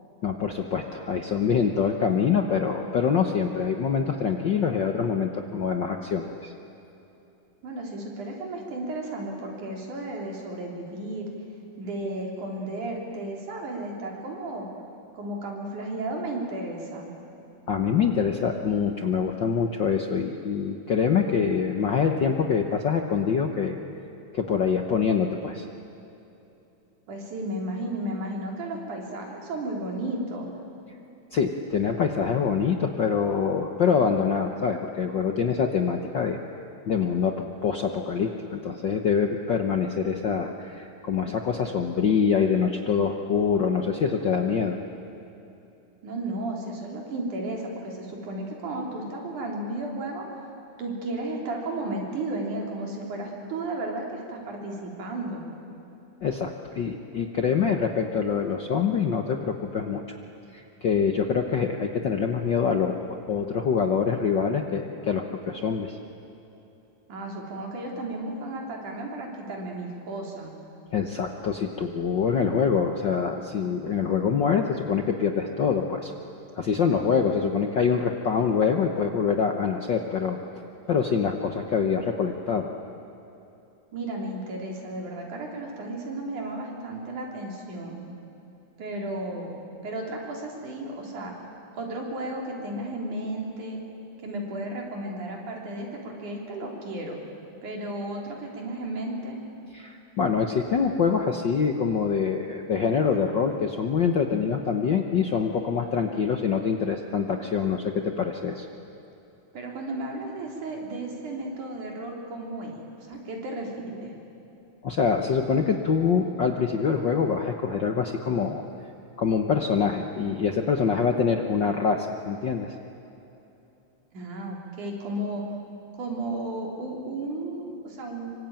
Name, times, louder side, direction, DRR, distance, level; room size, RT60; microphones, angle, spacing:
voice 1, 0.2-6.5 17.7-23.8 24.3-25.7 31.3-36.4 36.9-44.8 56.2-60.0 60.5-62.9 63.3-66.0 70.9-76.1 76.6-80.4 80.9-82.7 99.7-108.7 114.8-118.6 119.2-122.7, left 6 dB, 60° left, 4 dB, 1.2 m, -25 dB
voice 2, 7.6-11.3 11.8-14.7 15.1-17.1 27.1-30.5 46.0-50.3 50.8-55.5 67.1-70.5 83.9-88.0 88.8-89.6 89.8-91.3 91.7-93.8 94.2-97.2 97.6-99.4 109.5-114.1 124.1-125.4 126.0-128.3, right 2 dB, 75° right, 0 dB, 5.1 m, -33 dB
25.5 x 24.5 x 9.0 m, 3.0 s
omnidirectional pair, 3.5 m